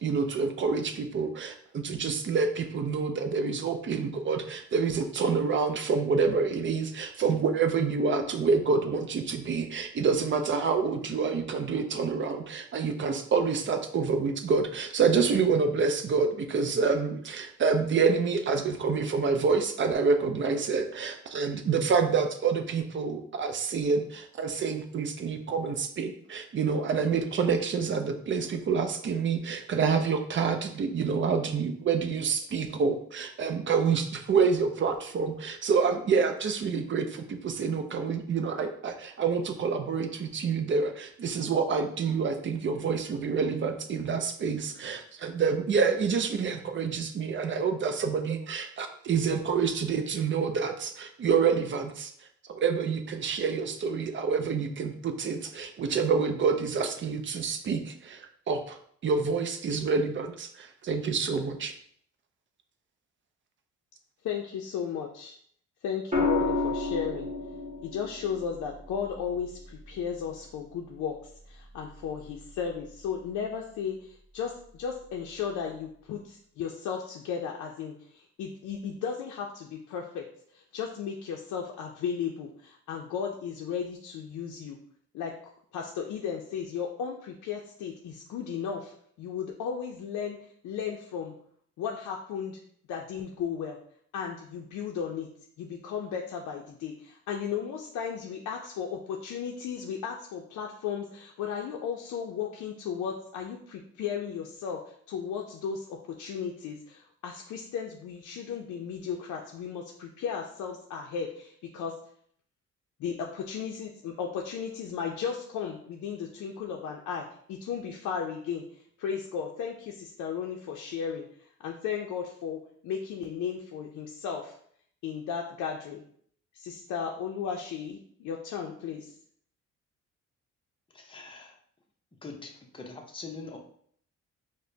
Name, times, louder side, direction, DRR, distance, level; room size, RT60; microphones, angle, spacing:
voice 1, 0.0-52.1 52.5-61.7, right 5 dB, 40° right, 7 dB, 0.5 m, -27 dB
voice 2, 64.2-65.3 65.8-67.3 67.8-80.3 80.5-84.8 85.1-85.4 85.7-91.3 91.8-92.6 92.9-93.8 94.1-95.3 95.6-112.0 113.0-124.5 125.0-126.0 126.5-129.1, left 7 dB, 75° left, 1 dB, 0.5 m, -35 dB
sound 1, 66.1-70.2 71.9-72.3, left 2 dB, 25° right, 1.2 m, -32 dB
voice 3, 130.9-131.5 132.2-133.6, left 3 dB, 15° left, 2 dB, 0.6 m, -43 dB
4.9 x 2.1 x 2.7 m, 0.63 s
cardioid pair, 90°, 30 cm